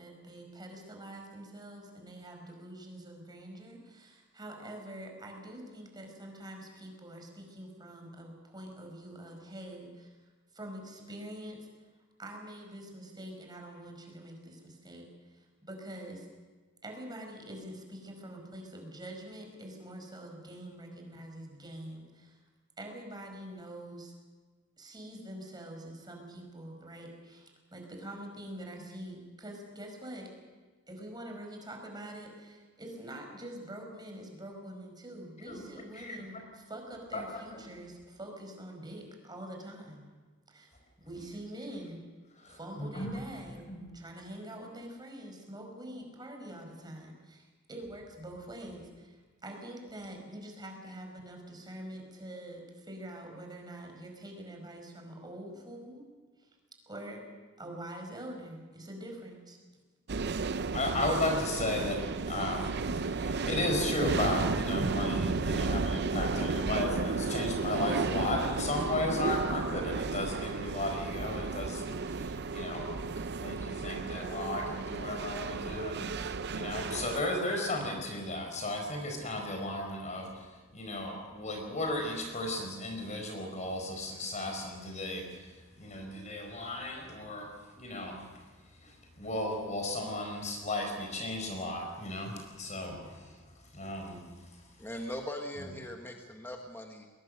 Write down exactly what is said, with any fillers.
they pedestalize themselves and they have delusions of grandeur. However, I do think that sometimes people are speaking from a point of view of, hey, from experience, I made this mistake and I don't want you to make this mistake. Because everybody isn't speaking from a place of judgment. It's more so game recognizes game. Everybody knows, sees themselves in some people, right? Like the common thing that I see, because guess what? If we want to really talk about it, it's not just broke men, it's broke women too. We see women fuck up their futures focused on dick all the time. We see men fumble their bag, trying to hang out with their friends, smoke weed, party all the time. It works both ways. I think that you just have to have enough discernment to figure out whether or not you're taking advice from an old fool or a wise elder. It's a difference. I, I would like to say that um, it is true about, you know, money, you know, having an impact on your life, and it's changed my life a lot in some ways, not that it does give me a lot of ego, but it does, you know, make you think that, well, I can do whatever I want to do, and, you know, so there, there's something to that. So I think it's kind of the alignment of, you know, like, what are each person's individual goals of success, and do they, you know, do they align, or, you know, will will someone's life be changed a lot, you know? So, um, man, nobody in here makes enough money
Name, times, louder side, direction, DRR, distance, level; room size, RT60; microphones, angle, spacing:
voice 1, 0.0-10.2 10.5-11.7 12.2-16.3 16.8-22.4 22.8-24.1 24.8-30.3 30.9-40.0 40.5-40.7 41.0-42.0 42.5-43.6 43.9-56.1 56.4-56.5 56.9-57.3 57.6-59.6, right 1 dB, 20° right, 2 dB, 5.1 m, -45 dB
voice 2, 42.4-43.2 43.7-43.9 60.7-85.4 85.8-88.2 88.8-93.3 93.7-94.3 95.6-95.7, left 1 dB, 35° left, 3 dB, 4.9 m, -35 dB
sound 1, 60.1-77.2, right 4 dB, 55° right, 0.6 m, -33 dB
voice 3, 94.8-97.1, left 1 dB, 10° left, 2 dB, 1.6 m, -40 dB
22.0 x 21.5 x 6.6 m, 1.4 s
head